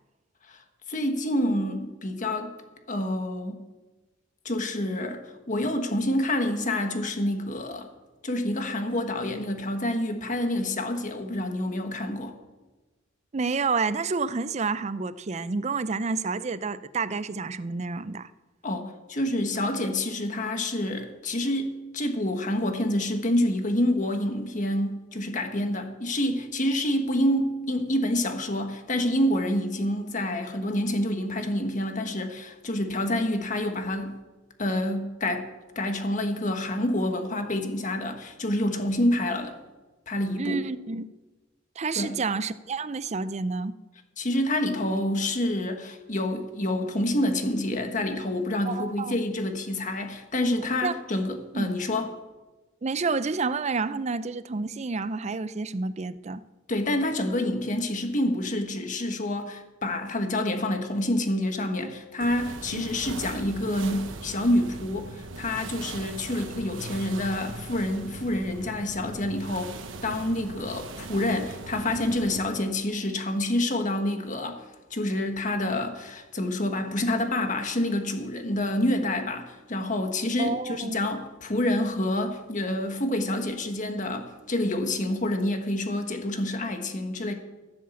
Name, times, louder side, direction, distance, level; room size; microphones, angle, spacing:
voice 1, 0.9-2.5 2.9-3.6 4.4-7.9 8.2-12.3 18.6-34.1 34.6-35.5 35.7-39.6 40.1-40.6 41.9-42.1 44.2-52.1 56.7-69.7 70.0-74.6 74.9-87.3, left 1 dB, 40° left, 1.4 m, -27 dB
voice 2, 13.3-18.3 40.4-41.1 41.8-43.7 48.6-49.1 50.8-50.9 51.5-51.7 52.8-56.4 62.7-62.8 80.4-81.0, right 4 dB, 35° right, 0.5 m, -29 dB
sound 1, 62.2-72.5, right 3 dB, 85° right, 1.2 m, -40 dB
15.0 x 7.5 x 7.1 m
head